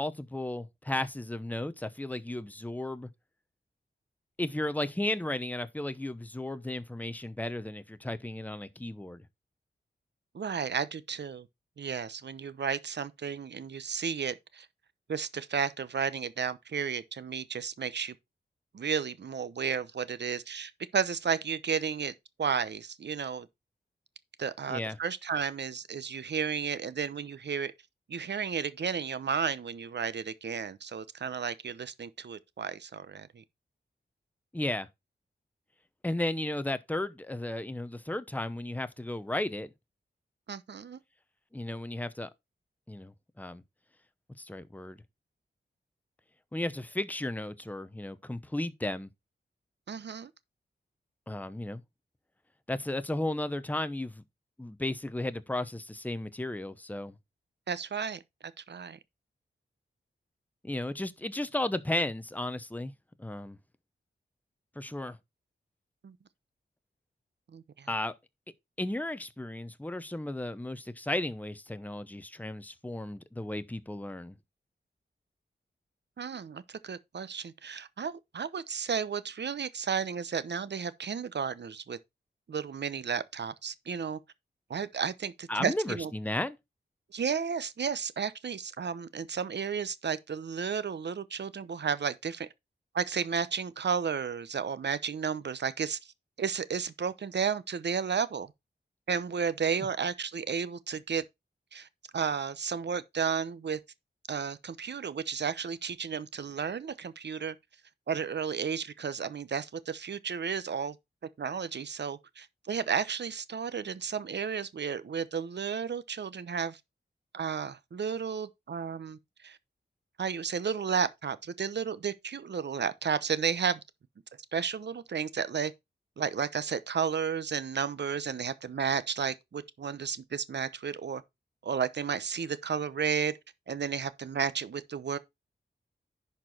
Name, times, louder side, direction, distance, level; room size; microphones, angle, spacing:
voice 1, 0.0-3.1 4.4-9.3 24.7-25.0 34.5-34.9 36.0-39.7 41.5-42.3 42.9-43.6 44.4-45.0 46.5-49.1 51.3-51.8 52.7-54.2 54.6-57.2 60.6-62.9 63.2-63.6 64.8-65.2 67.9-68.1 68.8-74.4 85.5-86.6, left 1 dB, 10° left, 0.8 m, -34 dB
voice 2, 10.3-11.5 11.8-14.7 15.1-18.1 18.7-22.1 22.4-23.5 24.4-27.7 28.1-33.4 40.5-41.0 49.9-50.3 57.7-58.2 58.6-59.0 66.0-66.2 67.5-67.9 76.2-82.0 82.5-84.2 84.7-86.1 87.1-92.5 92.9-96.1 96.4-98.5 99.1-101.2 101.7-101.9 102.1-103.8 104.3-107.5 108.1-111.0 111.4-116.8 117.3-119.6 120.2-123.8 124.5-125.7 126.2-131.2 131.6-133.3 133.7-135.2, right 6 dB, 65° right, 0.8 m, -33 dB
11.0 x 4.6 x 4.4 m
wide cardioid pair, 95°, 19 cm